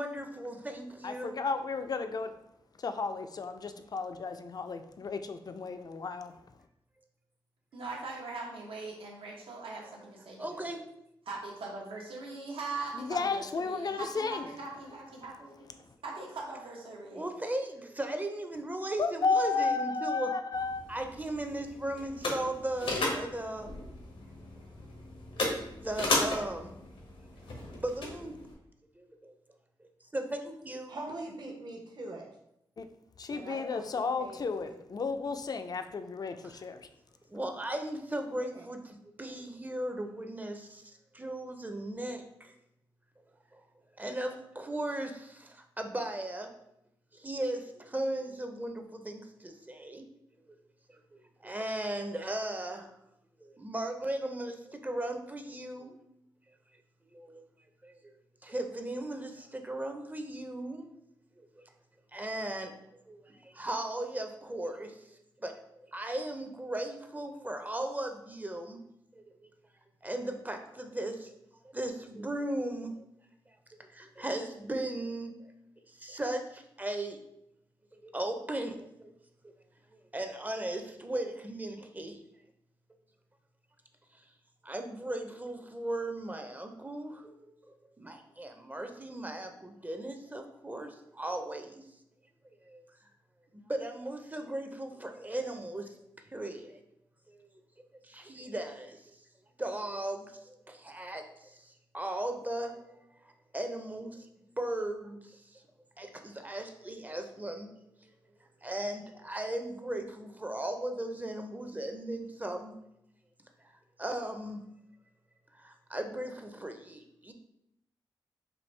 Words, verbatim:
Wonderful, thank you. I forgot we were going to go to Holly, so I'm just apologizing, Holly. Rachel's been waiting a while. No, I thought you were having me wait, and Rachel, I have something to say. Okay. Happy club anniversary, happy. Yes, we were going to sing. Happy, happy, happy, happy, happy club anniversary. Well, thanks. I didn't even realize it wasn't until I came in this room and saw the the the uh, balloon. So thank you. Holly beat me to it. She beat us all to it. We'll we'll sing after Rachel shares. Well, I'm so grateful to be here to witness Jules and Nick. And of course, Abaya. He has tons of wonderful things to say. And uh, Margaret, I'm going to stick around for you. Tiffany, I'm going to stick around for you. And Holly, of course. But I am grateful for all of you and the fact that this this room has been such a open and honest way to communicate. I'm grateful for my uncle, my Aunt Marcy, my Uncle Dennis, of course, always. But I'm also grateful for animals, period. Cheetahs, dogs, cats, all the animals, birds, because Ashley has one. And I am grateful for all of those animals and then some. Um, I'm grateful for you.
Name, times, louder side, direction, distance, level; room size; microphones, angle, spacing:
voice 1, 0.0-1.4 10.4-10.8 17.1-20.3 20.9-23.7 25.4-25.5 25.8-26.7 27.6-28.4 28.9-29.3 30.1-31.0 37.3-42.5 43.5-43.6 44.0-46.5 47.1-50.0 50.5-50.6 50.9-51.0 51.4-52.9 53.4-56.0 57.1-57.4 57.8-60.9 61.4-61.6 62.1-62.8 63.1-68.8 69.1-69.5 70.0-71.3 71.6-73.0 73.8-75.5 75.9-77.2 78.0-79.1 79.4-79.5 80.1-82.2 84.6-91.8 92.7-92.8 93.5-96.0 96.3-96.8 97.3-97.5 98.0-99.2 99.6-103.0 103.5-104.3 104.6-105.6 106.0-107.7 108.0-108.1 108.6-112.7 113.6-113.7 114.0-114.6 115.5-117.3, right 1 dB, 20° right, 0.5 m, -37 dB
voice 2, 1.0-2.3 2.8-6.4 12.9-14.5 15.8-16.0 19.0-20.8 32.8-32.9 33.2-36.9, left 4 dB, 45° left, 0.4 m, -33 dB
voice 3, 7.7-10.6 11.3-15.7 16.0-17.2, right 3 dB, 80° right, 0.9 m, -41 dB
sound 1, 20.5-28.5, left 2 dB, 80° left, 0.9 m, -35 dB
voice 4, 30.9-32.2 33.3-33.9 34.2-34.8 38.5-38.7, right 2 dB, 50° right, 0.8 m, -43 dB
4.3 x 2.5 x 3.2 m
cardioid pair, 65°, 9 cm